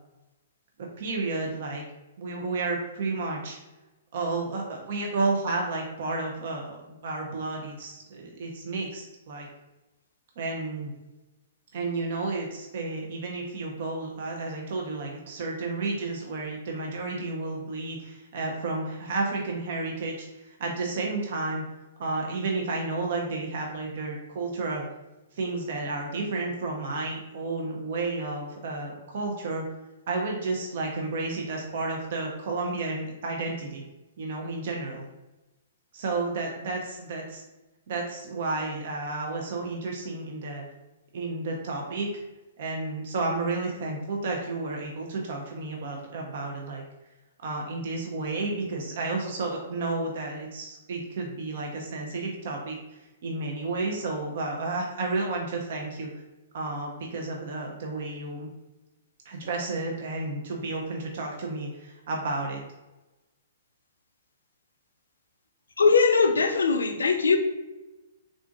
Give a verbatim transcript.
a period like we we are pretty much all uh, uh, we all have like part of uh, our blood, it's it's mixed like, and and you know it's uh, even if you go uh, as I told you, like certain regions where the majority will be uh, from African heritage. At the same time, uh, even if I know like they have like their cultural things that are different from my own way of uh, culture, I would just like embrace it as part of the Colombian identity, you know, in general. So that that's that's that's why uh, I was so interested in the in the topic, and so I'm really thankful that you were able to talk to me about about it like uh, in this way, because I also sort of know that it's it could be like a sensitive topic in many ways. So uh, uh, I really want to thank you uh, because of the the way you address it and to be open to talk to me about it. Oh yeah, no, definitely. Thank you.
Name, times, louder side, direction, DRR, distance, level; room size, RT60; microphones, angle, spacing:
voice 1, 0.8-1.8 2.2-3.6 4.1-9.5 10.4-10.9 11.7-21.6 22.0-24.8 25.3-29.6 30.1-33.8 34.2-35.0 35.9-37.4 37.9-40.6 41.1-42.2 42.6-46.8 47.4-56.1 56.5-58.5 59.2-62.6, right 3 dB, 60° right, 0 dB, 0.7 m, -31 dB
voice 2, 65.8-67.4, left 4 dB, 85° left, 6 dB, 0.5 m, -20 dB
3.7 x 2.5 x 3.7 m, 1.0 s
hypercardioid pair, 130°, 0 cm